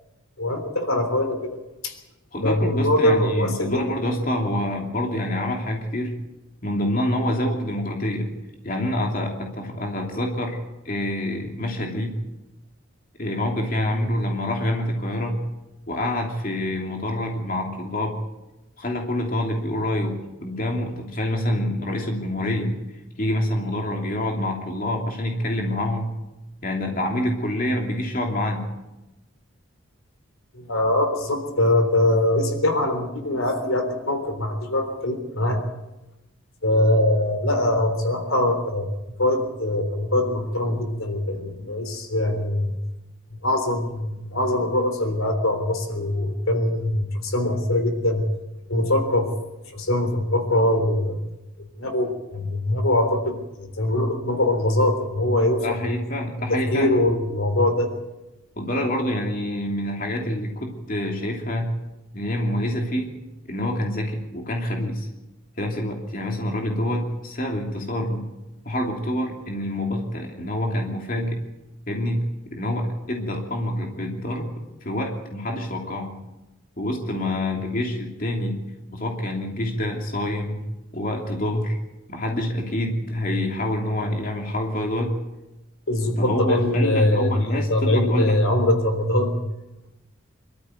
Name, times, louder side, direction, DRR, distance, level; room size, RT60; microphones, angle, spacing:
voice 1, 0.4-1.5 1.8-2.0 2.4-3.8 30.5-35.6 36.6-38.9 39.2-42.7 43.4-48.3 48.7-49.3 49.7-51.2 51.8-55.8 56.5-57.9 85.9-89.4, left 1 dB, 80° left, 6 dB, 3.6 m, -22 dB
voice 2, 2.3-6.1 6.6-8.3 8.6-10.6 10.8-12.1 13.2-15.4 15.9-18.1 18.8-22.8 23.2-26.1 26.6-28.7 55.6-56.9 58.6-61.7 62.1-63.1 63.5-65.1 65.6-68.3 68.6-71.4 71.9-74.5 74.8-76.1 76.8-78.6 78.9-80.6 80.9-81.8 82.1-85.1 86.2-88.4, left 1 dB, 40° left, 1 dB, 3.0 m, -26 dB
24.5 x 13.5 x 9.3 m, 1.0 s
head